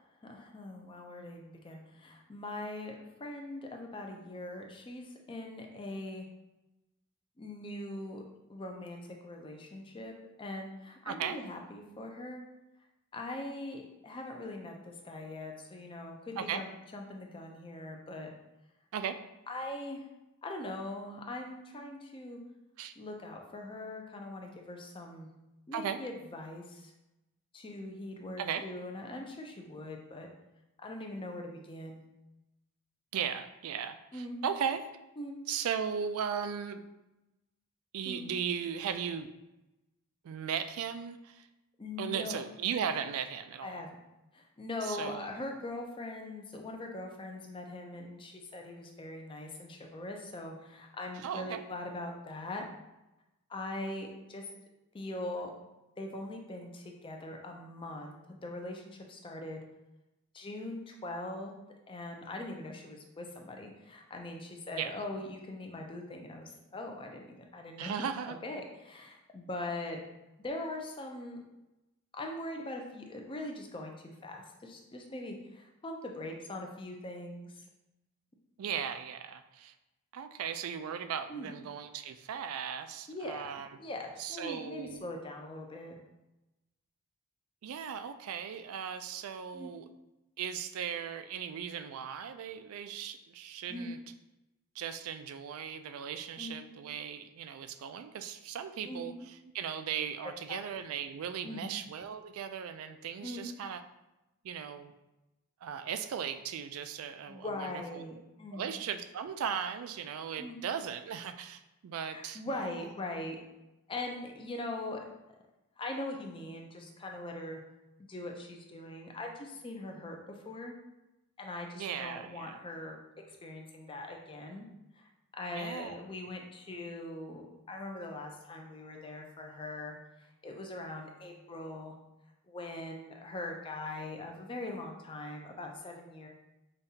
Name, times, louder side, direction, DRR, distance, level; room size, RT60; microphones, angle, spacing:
voice 1, 0.0-6.3 7.4-8.2 8.5-10.1 10.4-12.4 13.1-18.3 19.5-20.1 20.4-22.4 23.0-25.3 25.7-26.9 27.5-30.3 30.8-32.0 34.1-34.4 35.2-35.4 38.0-38.2 41.8-42.4 43.6-43.9 44.3-52.6 53.5-54.5 54.9-55.5 56.0-59.6 60.3-61.5 61.9-70.0 70.4-71.4 72.1-77.5 81.3-81.5 83.1-86.0 89.5-89.7 93.7-93.9 96.4-96.6 98.8-99.1 100.5-100.6 101.4-101.7 103.2-103.5 107.3-108.7 110.4-110.6 112.1-113.4 113.9-115.1 115.8-117.6 118.1-120.8 121.4-123.0 123.3-124.7 125.0-125.1 125.4-130.0 130.4-131.9 132.5-136.3, left 2 dB, 25° left, 2 dB, 0.4 m, -41 dB
voice 2, 11.1-11.4 16.4-16.6 18.9-19.2 22.8-22.9 25.7-26.0 28.4-28.6 33.1-34.9 35.5-36.9 37.9-39.3 40.2-41.5 42.0-43.8 44.8-45.4 51.2-51.6 64.8-64.9 67.8-68.4 78.6-79.7 80.1-83.7 84.2-85.1 87.6-89.9 90.4-94.0 94.8-103.8 104.4-104.9 105.6-108.0 108.5-112.9 121.7-122.6 125.5-126.0, right 8 dB, 70° right, 9 dB, 0.3 m, -37 dB
5.0 x 2.3 x 2.7 m, 0.97 s
head